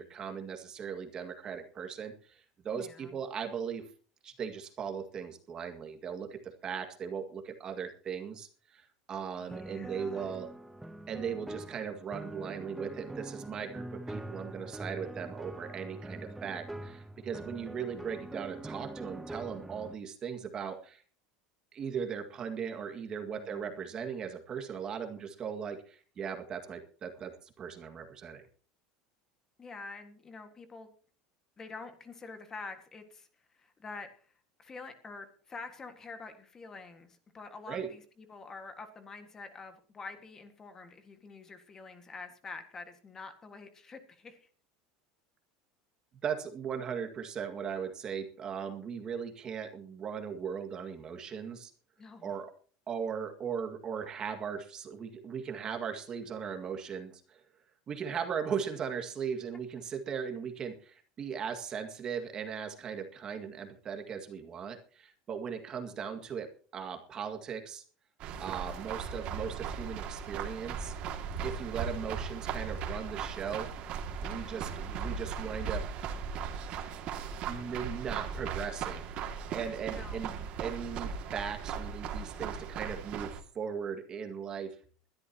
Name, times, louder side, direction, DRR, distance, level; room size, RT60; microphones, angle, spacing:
voice 1, 0.0-3.8 4.2-10.5 11.1-21.0 21.7-28.5 37.7-37.9 46.2-51.7 52.2-52.5 52.9-57.4 57.9-67.8 68.4-70.9 71.4-73.7 74.2-75.8 77.4-79.0 79.5-84.8, right 7 dB, 30° right, 6 dB, 1.9 m, -38 dB
voice 2, 2.7-3.2 9.4-10.3 23.3-23.8 29.6-30.9 31.6-33.3 33.5-34.3 34.6-44.5 52.0-52.3 74.3-74.6 79.9-80.3, left 4 dB, 20° left, 7 dB, 1.7 m, -47 dB
sound 1, 9.5-19.9, right 1 dB, 5° right, 0.7 m, -44 dB
sound 2, 68.2-83.4, right 6 dB, 45° right, 2.2 m, -38 dB
21.5 x 12.5 x 2.9 m, 0.40 s
supercardioid pair, 150°, 3 cm